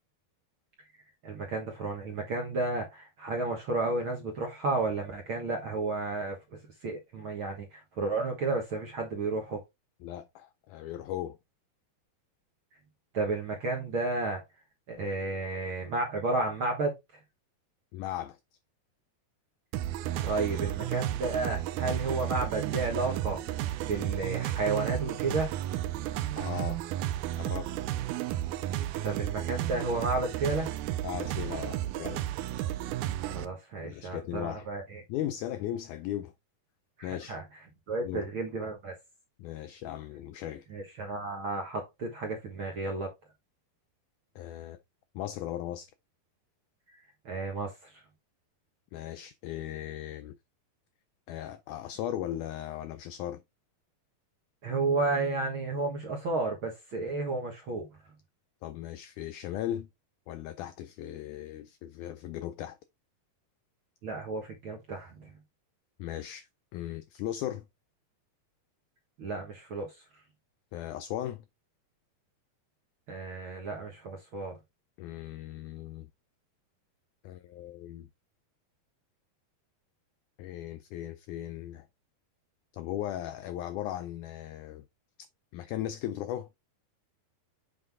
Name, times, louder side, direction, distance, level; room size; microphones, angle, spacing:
voice 1, 1.2-9.6 13.1-14.4 14.9-17.0 20.2-23.5 23.9-25.5 29.0-30.7 33.2-35.0 37.0-37.4 37.9-38.9 40.7-43.1 46.9-48.0 54.6-57.9 64.0-65.3 69.2-70.2 73.1-74.6, right 3 dB, 55° right, 1.5 m, -32 dB
voice 2, 10.0-11.4 17.9-18.4 26.4-26.8 27.4-27.7 31.0-32.3 33.8-34.7 35.1-36.3 37.0-37.4 38.0-38.3 39.4-40.7 44.3-44.8 45.1-45.9 48.9-50.4 51.3-53.4 58.6-59.9 60.3-62.8 66.0-67.6 70.7-71.4 75.0-76.1 77.2-78.1 80.4-81.9 82.7-84.8 85.5-86.5, left 12 dB, 90° left, 1.7 m, -37 dB
sound 1, 19.7-33.5, right 13 dB, 80° right, 1.8 m, -33 dB
7.6 x 3.9 x 3.5 m
omnidirectional pair, 4.1 m